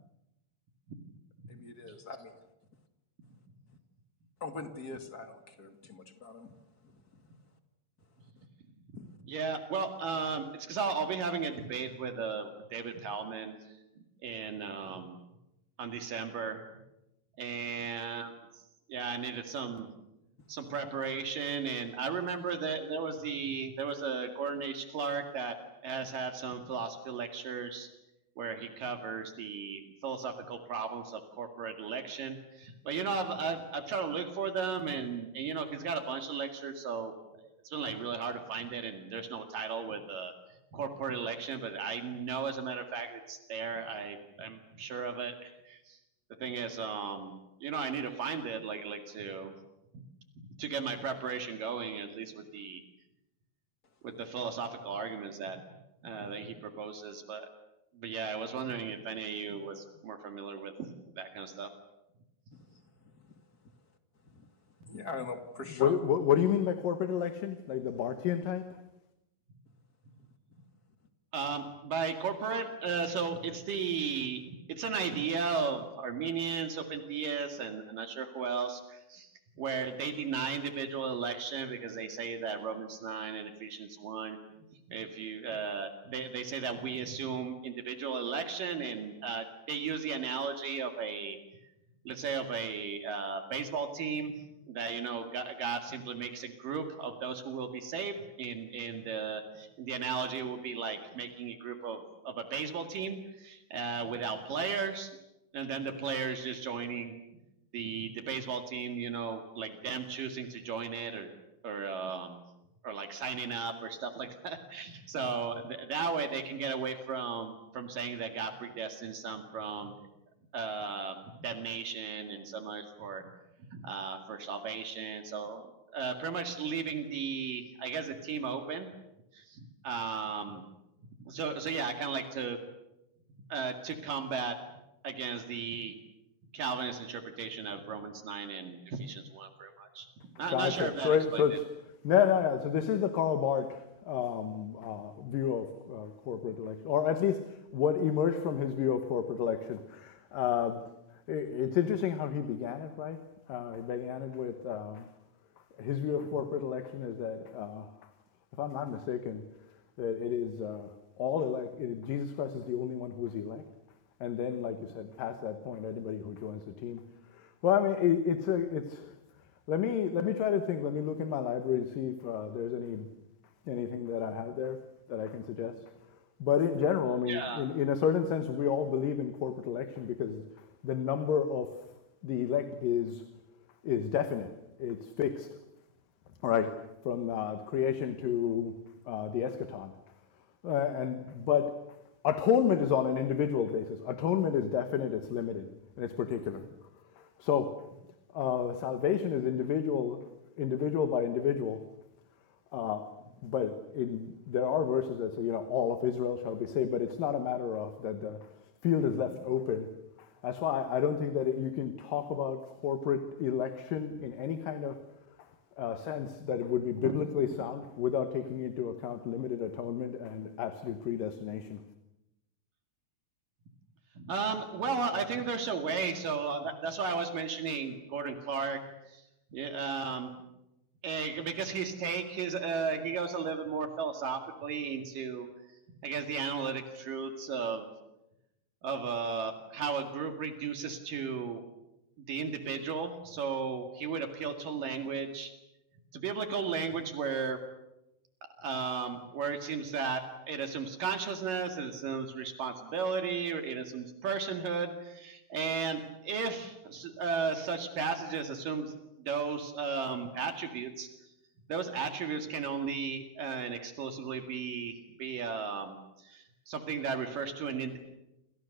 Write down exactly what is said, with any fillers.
Maybe it is. I mean, open theist, I don't care too much about him. Yeah, well, um, it's because I'll, I'll be having a debate with uh, David Pellman in um, on December, and yeah, I needed some some preparation. And I remember that there was the there was a Gordon H. Clark that has had some philosophy lectures where he covers the philosophical problems of corporate election. But you know, I've I've, I've tried to look for them, and, and you know, he's got a bunch of lectures, so it's been like really hard to find it, and there's no title with the corporate election, but I know as a matter of fact it's there. I, I'm sure of it. The thing is, um, you know, I need to find it, like like to to get my preparation going, at least with the with the philosophical arguments that uh, that he proposes. But but yeah, I was wondering if any of you was more familiar with that kind of stuff. Yeah, I don't know for sure. What, what, what do you mean by corporate election? Like the Barthian type? Um, by corporate, uh, so it's the it's an idea of Arminians, open theists, and I'm not sure who else, where they deny individual election because they say that Romans nine and Ephesians one, if you uh, they they say that we assume individual election, and uh, they use the analogy of a let's say of a uh, baseball team. That, you know, God, God simply makes a group of those who will be saved. In in the in the analogy, it would be like making a group of, of a baseball team uh, without players, and then the players just joining the the baseball team. You know, like them choosing to join it, or or um, or like signing up or stuff like that. So th- that way they can get away from from saying that God predestined some from uh, damnation and some for. Uh, for salvation, so uh, pretty much leaving the, I guess, the team open. Um, so, so yeah, I kind of like to uh, to combat against the Calvinist interpretation of Romans nine and Ephesians one, pretty much. I'm not sure if that so, explained so it. No, no, no. So this is the Karl Barth um, uh, view of uh, corporate election, or at least what emerged from his view of corporate election. Uh, it, it's interesting how he began it, right? Uh, he began it with uh, his view of corporate election is that, uh, if I'm not mistaken, that it is uh, all elect. It, Jesus Christ is the only one who is elect, and then, like you said, past that point, anybody who joins the team. Well, I mean, it, it's a, it's. Let me let me try to think. Let me look in my library to see if uh, there's any anything that I have there that I can suggest. But in general, I mean, yeah. in, in a certain sense, we all believe in corporate election because the number of the elect is. is definite, it's fixed, all right, from uh, creation to uh, the eschaton. Uh, and but atonement is on an individual basis. Atonement is definite, it's limited, and it's particular. So uh, salvation is individual, individual by individual. Uh, but in, there are verses that say, you know, all of Israel shall be saved. But it's not a matter of that the field is left open. That's why I don't think that it, you can talk about corporate election in any kind of uh, sense that it would be biblically sound without taking into account limited atonement and absolute predestination. Um, well, I think there's a way. So that, that's why I was mentioning Gordon Clark, yeah, um, because his take, his uh, he goes a little bit more philosophically into, I guess, the analytic truths of. of uh, how a group reduces to the individual. So he would appeal to language, to biblical language where um, where it seems that it assumes consciousness, it assumes responsibility, or it assumes personhood. And if uh, such passages assumes those um, attributes, those attributes can only uh, and exclusively be, be um, something that refers to an individual.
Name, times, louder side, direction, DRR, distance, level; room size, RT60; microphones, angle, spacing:
voice 1, 1.5-2.4 4.4-6.6 6.8-7.2 8.4-8.5 8.9-9.1 62.5-63.3 63.6-63.7 64.2-65.9, left 4 dB, 30° left, 6 dB, 2.5 m, -43 dB
voice 2, 9.3-15.2 15.8-16.6 17.4-18.3 18.9-19.9 20.5-25.6 25.8-27.9 28.4-37.1 37.4-40.3 40.7-46.0 46.4-47.3 47.6-49.6 49.9-50.0 50.4-52.8 54.0-55.6 56.0-57.5 57.9-60.9 61.2-61.7 64.9-65.0 71.3-84.4 84.9-91.4 92.1-94.4 94.6-105.1 105.5-107.1 107.7-111.3 111.6-112.4 112.8-119.9 120.5-123.3 123.7-125.7 125.9-128.9 129.3-130.6 131.3-132.6 133.5-134.6 135.0-136.0 136.5-140.1 140.4-141.4 177.3-177.6 217.0-217.2 217.6-217.7 224.2-228.8 229.1-229.2 229.5-230.3 231.0-235.5 236.0-237.9 238.8-241.6 242.2-245.5 246.1-247.6 248.6-261.1 261.7-268.0, right 5 dB, 70° right, 6 dB, 3.7 m, -35 dB
voice 3, 65.8-68.8 140.5-141.7 142.0-150.8 151.3-153.2 153.5-155.1 155.8-157.9 158.6-159.4 160.0-160.9 161.2-163.6 164.2-167.0 167.3-169.1 169.7-173.1 173.7-174.8 175.1-175.8 176.4-180.4 180.8-181.8 182.2-183.2 183.8-184.5 184.8-185.5 186.4-188.8 189.1-189.9 190.6-191.8 192.2-195.7 196.0-196.6 197.2-197.8 198.3-200.2 200.6-201.8 202.7-203.1 203.4-208.4 208.8-209.9 210.2-215.0 215.8-221.8, left 8 dB, 75° left, 9 dB, 3.0 m, -31 dB
28.5 x 27.5 x 6.6 m, 0.88 s
omnidirectional pair, 4.1 m